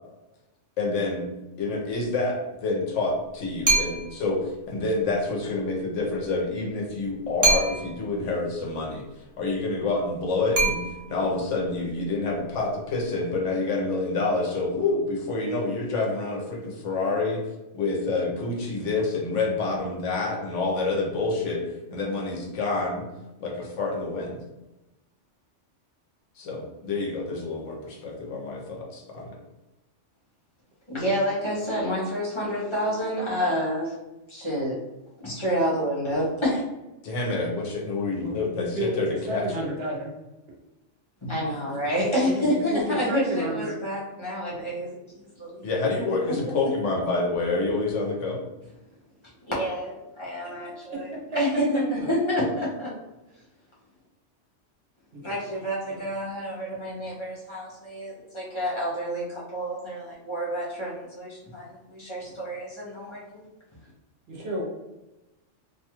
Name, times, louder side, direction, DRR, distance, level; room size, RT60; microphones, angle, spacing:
voice 1, 0.8-1.2 1.6-9.0 9.4-10.8 11.1-17.4 17.7-21.6 21.9-23.0 23.4-24.4 26.4-29.4 37.0-39.7 45.6-48.4, left 3 dB, 80° left, -1 dB, 1.1 m, -27 dB
sound 1, 3.6-4.3 7.4-8.1 10.5-11.3, right 3 dB, 45° right, 0.5 m, -24 dB
voice 2, 30.9-33.9 34.3-34.8 35.2-36.6 41.2-45.7 46.3-46.7 49.5-53.0 55.2-63.4, equal, 30° left, -6 dB, 0.6 m, -28 dB
voice 3, 38.2-40.1 42.2-43.7 50.9-51.4 52.0-52.1 55.1-55.2 55.5-56.0 64.3-64.6, right 1 dB, 60° right, -3 dB, 1.0 m, -33 dB
2.6 x 2.3 x 2.9 m, 0.99 s
omnidirectional pair, 1.2 m